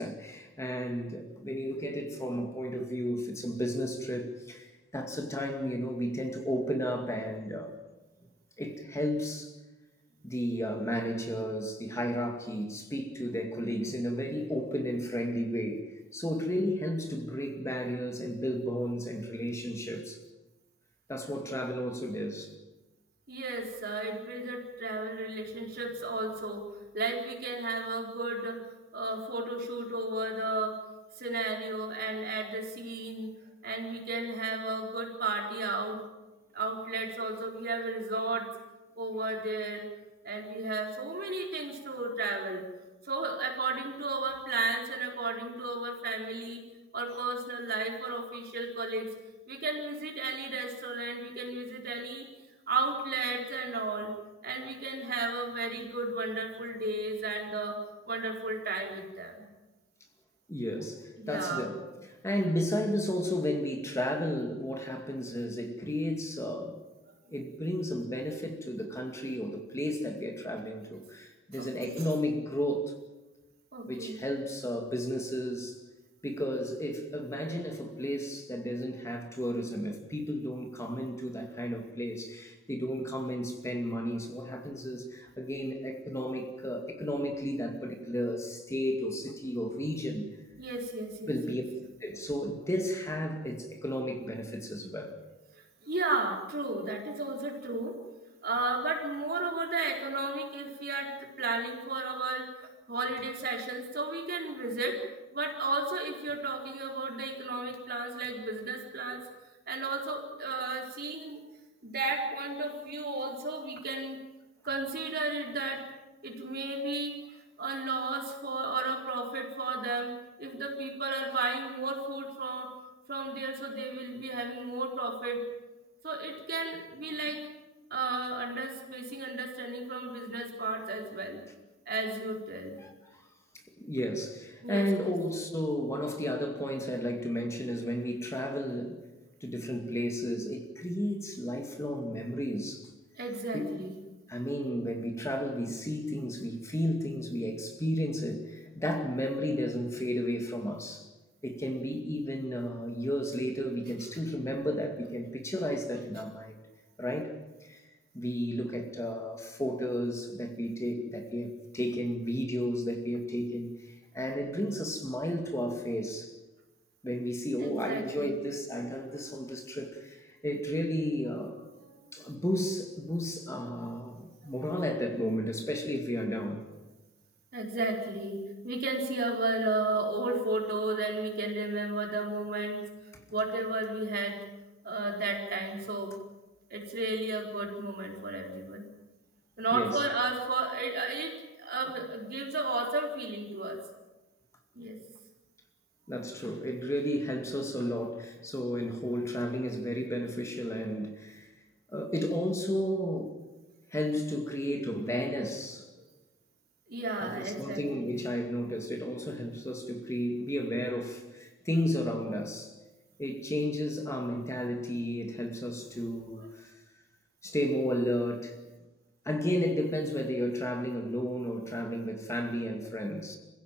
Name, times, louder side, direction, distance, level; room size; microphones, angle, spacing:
voice 1, 0.0-7.8 8.6-9.5 10.2-15.8 16.1-20.2 21.1-22.5 60.5-66.8 67.3-72.9 73.9-75.8 76.2-90.3 91.2-91.6 92.0-95.2 132.8-133.2 133.8-139.0 139.4-142.9 143.5-143.7 144.3-151.1 151.4-156.6 157.0-157.3 157.6-157.8 158.1-166.4 167.0-171.6 172.1-176.7 189.7-190.0 196.1-201.5 201.9-203.4 203.9-205.9 207.2-212.7 213.2-216.7 217.4-218.6 219.3-223.4, equal, 15° left, 2.3 m, -33 dB
voice 2, 23.3-28.6 28.9-30.7 31.2-33.3 33.6-36.0 36.5-38.5 39.0-39.8 40.2-42.6 43.0-46.6 46.9-49.1 49.5-52.3 52.7-54.1 54.4-57.8 58.1-59.5 61.2-61.7 71.5-72.0 73.7-74.2 90.6-91.6 95.8-97.9 98.4-105.0 105.3-109.2 109.7-111.4 111.8-114.2 114.6-115.8 116.2-117.2 117.6-120.1 120.4-122.7 123.1-125.4 126.0-127.4 127.9-131.4 131.9-132.8 134.6-135.1 143.2-143.9 167.6-168.4 172.2-172.3 177.5-182.8 183.3-184.4 184.8-186.1 186.7-188.9 189.6-193.8 194.8-195.0 206.9-208.2 216.4-216.5, right 2 dB, 55° right, 4.3 m, -33 dB
27.0 x 16.5 x 9.1 m
head